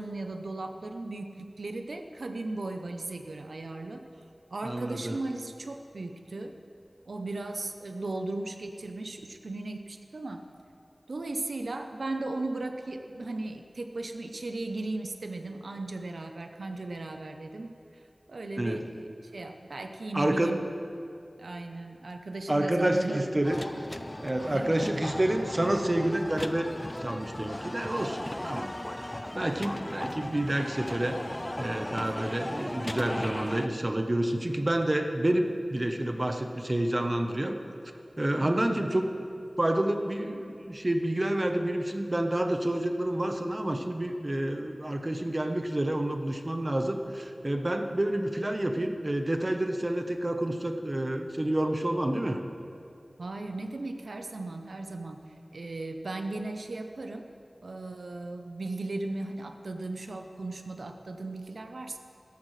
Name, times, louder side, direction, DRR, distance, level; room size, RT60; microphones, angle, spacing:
voice 1, 0.0-4.1 4.5-6.5 7.1-10.5 11.1-17.7 18.3-20.7 21.4-23.4 24.5-25.2 32.0-32.1 38.4-38.8 53.2-55.2 55.5-57.3 57.6-62.0, right 2 dB, 85° right, 5 dB, 0.7 m, -37 dB
voice 2, 4.6-5.2 18.6-18.8 20.1-20.6 22.5-23.6 24.2-31.2 31.6-37.6 38.2-39.3 39.6-52.4, right 1 dB, 35° right, 5 dB, 1.0 m, -29 dB
sound 1, 23.4-33.7, left 1 dB, 25° left, 0.5 m, -37 dB
16.0 x 14.0 x 3.3 m, 2.5 s
wide cardioid pair, 60°, 0 cm